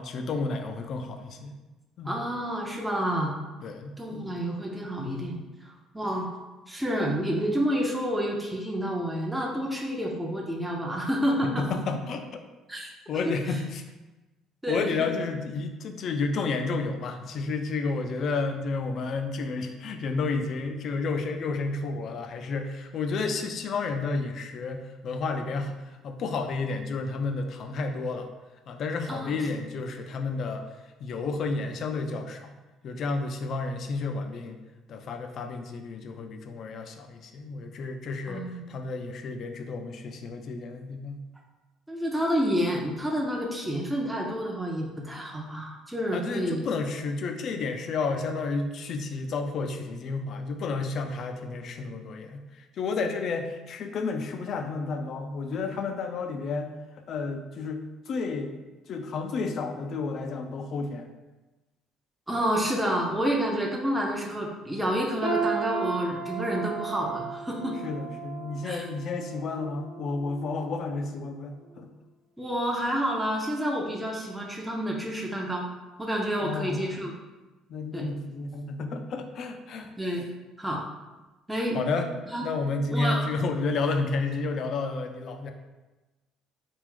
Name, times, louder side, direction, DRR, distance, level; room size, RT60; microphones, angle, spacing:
voice 1, 0.0-1.5 2.0-2.1 3.6-4.4 11.4-12.2 13.1-13.8 14.7-25.7 26.0-28.3 28.7-30.7 31.0-32.5 32.8-34.6 34.9-41.2 46.1-56.7 57.1-58.5 58.9-61.1 67.8-71.9 76.4-77.0 77.7-79.9 81.7-82.1 82.4-85.5, left 3 dB, 55° left, 6 dB, 0.4 m, -31 dB
voice 2, 2.0-3.3 4.0-6.3 6.7-11.7 12.7-12.9 13.2-13.6 14.6-15.1 29.1-29.3 38.3-38.7 41.9-46.6 62.3-67.8 68.6-68.8 72.4-75.7 76.0-77.1 77.9-78.1 80.0-80.3 80.6-80.8 81.5-81.8 82.3-82.4 82.9-83.2, equal, 10° right, -1 dB, 0.6 m, -29 dB
sound 1, 65.2-71.2 71.6-71.8 72.5-72.6, right 4 dB, 85° right, 1.0 m, -34 dB
3.4 x 2.4 x 3.5 m, 1.1 s
supercardioid pair, 70°, 0 cm